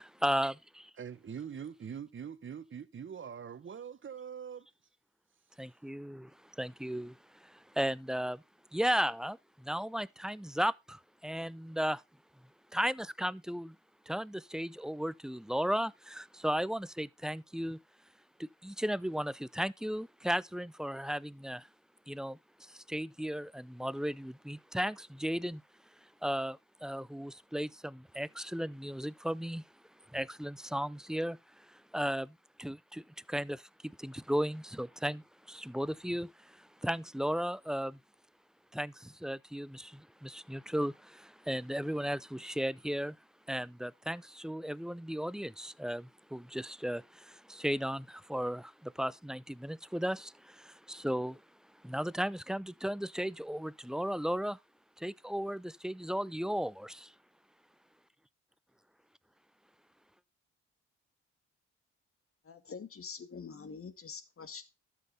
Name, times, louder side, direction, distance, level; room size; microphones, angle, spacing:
voice 1, 0.0-0.9 5.6-6.3 6.6-7.2 7.4-8.4 8.7-12.0 12.7-13.8 14.1-17.8 18.4-21.7 22.1-25.6 26.2-29.6 30.1-38.0 38.7-43.2 43.5-51.4 51.8-54.6 55.0-57.1, equal, ahead, 0.5 m, -35 dB
voice 2, 1.0-4.7, right 7 dB, 40° right, 1.1 m, -43 dB
voice 3, 62.4-64.6, left 5 dB, 50° left, 2.0 m, -45 dB
12.5 x 7.7 x 4.1 m
supercardioid pair, 55°, 29 cm